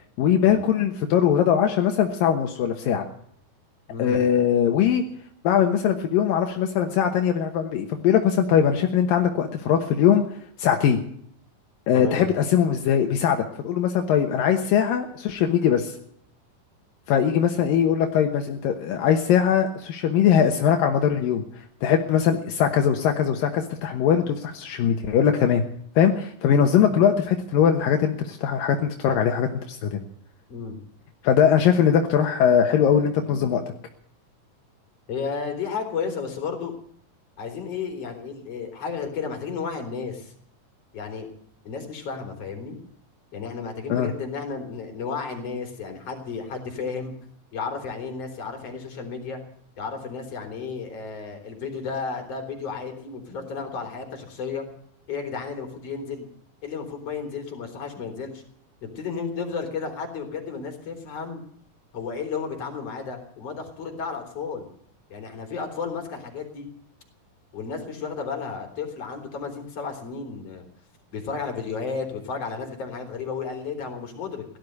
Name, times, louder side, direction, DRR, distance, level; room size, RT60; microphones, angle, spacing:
voice 1, 0.2-3.0 4.0-5.0 5.4-10.2 10.6-11.0 11.9-15.9 17.1-21.4 21.8-25.6 26.0-30.0 31.2-33.6 43.9-44.1, left 8 dB, 80° left, 4 dB, 2.9 m, -21 dB
voice 2, 3.9-4.2 11.9-12.3 30.5-30.8 35.1-36.7 37.4-40.3 40.9-41.3 41.6-42.8 43.3-47.1 47.5-49.4 49.8-54.6 55.1-56.3 56.6-58.4 58.8-61.4 61.9-64.7 65.1-66.7 67.5-70.7 71.1-74.4, left 5 dB, 45° left, 4 dB, 4.4 m, -33 dB
17.5 x 12.5 x 6.6 m, 0.65 s
omnidirectional pair, 4.1 m